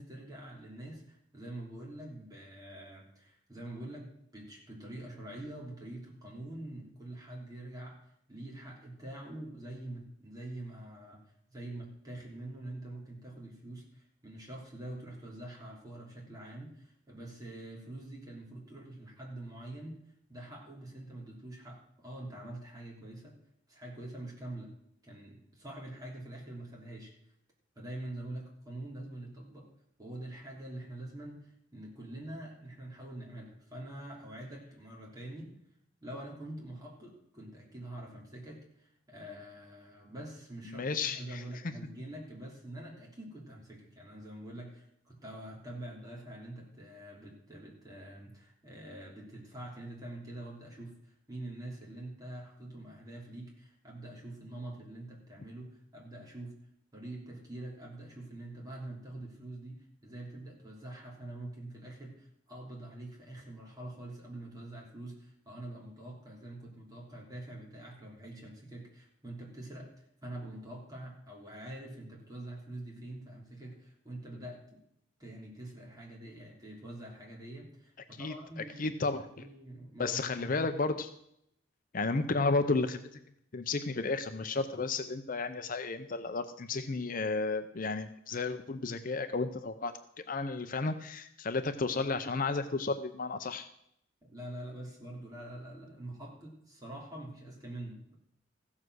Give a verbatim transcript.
ترجع للناس زي ما بقول لك ب... زي ما بقول لك بطريقه شرعيه وبطريقه القانون، كل حد يرجع ليه الحق بتاعه زي ما زي ما زي ما تاخد منه. ان انت ممكن تاخد الفلوس من الشخص ده وتروح توزعها على الفقراء بشكل عام، بس الفلوس دي كان المفروض تروح لحد معين ده حقه، بس انت ما اديتلوش حقه. اه انت عملت حاجه كويسه بس حاجه كويسه مش كامله، كان صاحب الحاجه في الاخر ما خدهاش. فدايما زي ما بقول لك القانون لازم يطبق، وهو ده الحاجه اللي احنا لازم ان كلنا ان احنا نحاول نعملها. فانا اوعدك مره تاني لو انا كنت محقق كنت اكيد هعرف امسكك، آه بس مش شرط ماشي. زي ما بقول لك هسجنك، بس ان انا اكيد كنت همسكك. يعني انا زي ما بقول لك كنت هتبع الدافع ان انت بت بت بت آه، بتدفعك ان انت تعمل كده، وابدا اشوف مين الناس اللي انت حاططهم اهداف ليك، ابدا اشوف النمط اللي انت بتعمله، ابدا اشوف طريقه تفكيرك، ابدا اشوف ان انت بعد ما بتاخد الفلوس دي ازاي بتبدا توزعها. فانا ممكن في الاخر اقبض عليك في اخر مرحله خالص قبل ما توزع الفلوس، او انا ابقى متوقع زي ما كنت متوقع الدافع بتاعك لو ما لحقتش امسكك وانت بتسرق، فانا ابقى متوقع او عارف انت بتوزع الفلوس دي فين فامسكك وانت بدات ت- يعني تسرق الحاجه دي، يعني توزع الحاجه دي. اكيد فطبعا اكيد طبعا. بس خلي بالك برضو، يعني ممكن انا برضو اللي خليتك تمسكني في الاخر، مش شرط بس ان انت يعني سا- انت اللي قدرت تمسكني، آه، يعني زي ما بتقول بذكائك او انت توقعت، ممكن انا اللي فعلا خليتك توصل لي عشان انا عايزك توصل لي بمعنى اصح. لا لا لا بس برضه لا لا لا لا، المحقق الصراحه مفيش اذكى منه.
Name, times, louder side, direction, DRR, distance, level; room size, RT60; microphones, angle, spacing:
voice 1, 0.0-11.2 11.5-20.0 20.3-23.4 23.7-24.7 25.0-27.1 27.7-29.7 30.0-35.5 36.0-56.5 56.9-74.8 75.2-80.7 94.3-98.2, right 1 dB, 20° right, -2 dB, 3.2 m, -45 dB
voice 2, 40.7-41.4 78.2-79.5 80.0-81.1 81.9-83.2 83.5-93.7, left 3 dB, 45° left, 9 dB, 0.6 m, -33 dB
15.0 x 7.4 x 6.3 m, 0.74 s
head